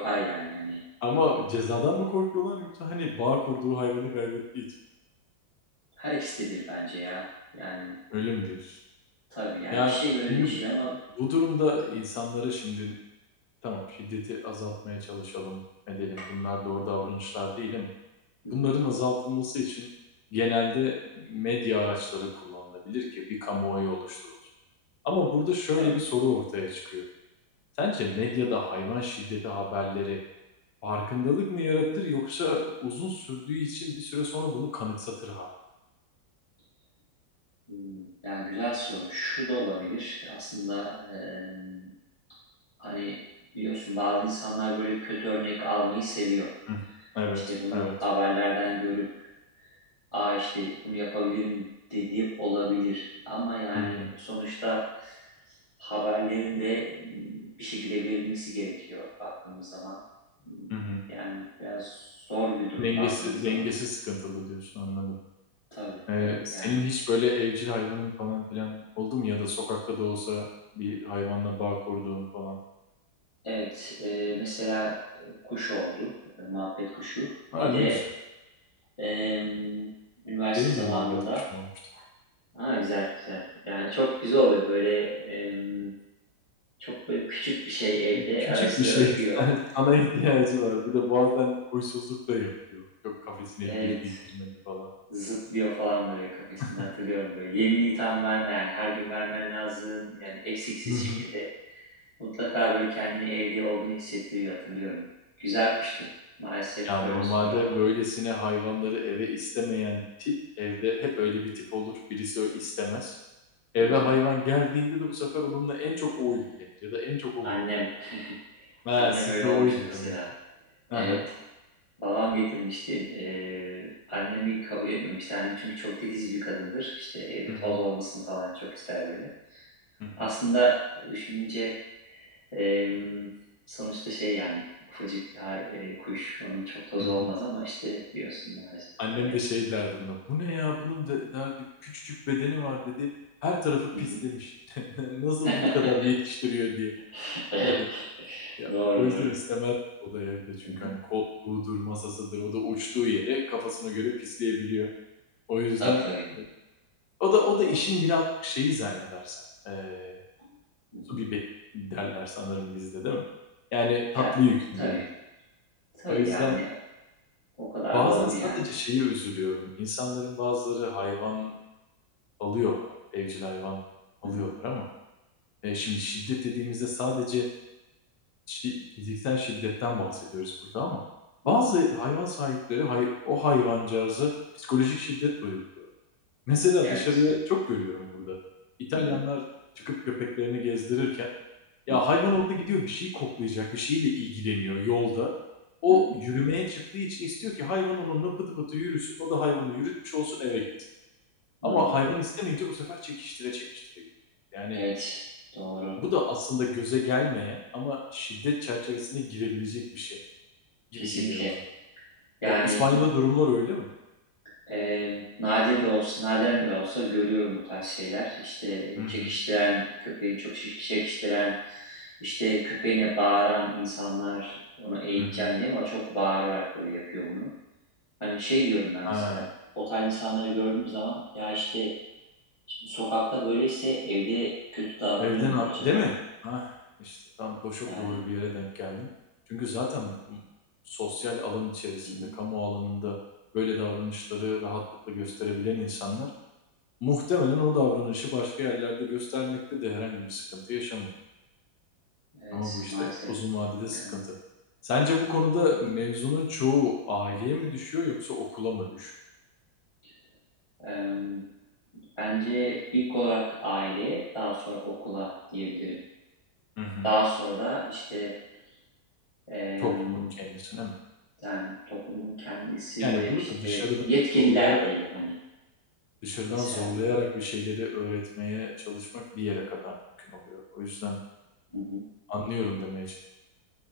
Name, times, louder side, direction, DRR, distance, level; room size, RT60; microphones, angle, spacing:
voice 1, 0.0-0.8 6.0-7.2 7.6-7.9 9.3-10.9 18.4-18.7 25.8-26.0 37.7-41.9 42.8-43.2 43.5-46.5 47.5-49.3 50.1-55.2 55.8-60.0 60.5-60.7 61.1-63.7 65.7-66.9 73.4-76.1 76.4-77.3 77.6-78.0 79.0-79.9 80.2-81.4 81.9-82.0 82.5-85.9 86.8-89.4 93.6-94.2 95.1-101.9 102.2-105.1 105.4-106.1 106.4-107.8 113.8-114.1 117.4-118.7 118.9-120.3 120.9-121.2 122.0-129.6 130.2-131.7 132.5-133.3 133.7-134.6 134.9-138.9 139.1-139.4 143.9-144.2 145.4-145.8 147.1-149.3 150.6-150.9 155.8-156.2 157.6-157.8 160.9-161.2 164.2-164.3 164.8-165.0 166.0-166.7 167.6-168.7 174.2-174.5 181.4-181.7 186.8-187.0 189.1-189.2 191.9-192.0 195.9-196.2 201.6-202.1 204.7-205.2 205.5-206.0 211.0-211.5 212.4-212.8 214.7-227.5 228.2-229.4 229.8-231.9 232.8-236.0 237.9-238.2 242.0-242.3 252.3-253.3 253.9-254.3 260.8-261.4 262.2-266.0 267.0-268.4 269.5-270.3 271.4-275.4 276.5-276.9 281.7-282.1, right 1 dB, 40° left, -10 dB, 0.4 m, -30 dB
voice 2, 1.0-4.7 8.1-8.8 9.7-10.0 10.3-10.6 11.2-12.9 13.6-17.9 18.5-19.9 20.3-24.4 25.0-27.0 27.8-30.2 30.8-35.5 46.7-46.8 47.1-47.4 47.7-47.9 53.7-54.1 60.7-61.0 62.8-65.1 66.1-70.5 70.7-72.6 77.5-78.0 80.6-81.2 81.5-81.6 88.1-94.9 96.6-96.9 100.8-101.2 106.8-113.2 113.7-117.5 117.8-117.9 118.8-120.1 120.9-121.3 127.5-127.8 130.0-130.1 137.0-137.3 139.0-141.5 141.8-143.1 143.4-146.9 148.6-149.7 150.0-154.9 155.5-156.0 157.2-159.4 159.6-160.2 161.1-161.4 161.7-163.2 163.7-165.0 166.1-166.6 167.9-171.5 172.4-173.8 174.2-174.9 175.6-177.5 178.5-181.0 181.5-185.9 186.5-188.4 188.9-189.4 189.8-191.3 191.9-195.3 195.8-200.6 201.6-203.6 204.0-204.1 204.5-204.8 206.0-210.2 210.9-211.6 212.4-213.9 219.0-219.3 225.2-225.5 229.0-229.4 235.2-236.1 236.4-239.1 239.5-240.4 240.9-243.2 243.5-246.3 247.0-251.1 252.5-254.3 254.8-259.1 266.8-267.1 269.8-270.9 273.0-274.0 274.4-274.9 276.2-280.0 280.3-281.2 282.3-283.1, left 5 dB, 75° left, -1 dB, 1.0 m, -29 dB
4.0 x 2.6 x 2.4 m, 0.97 s
omnidirectional pair, 2.1 m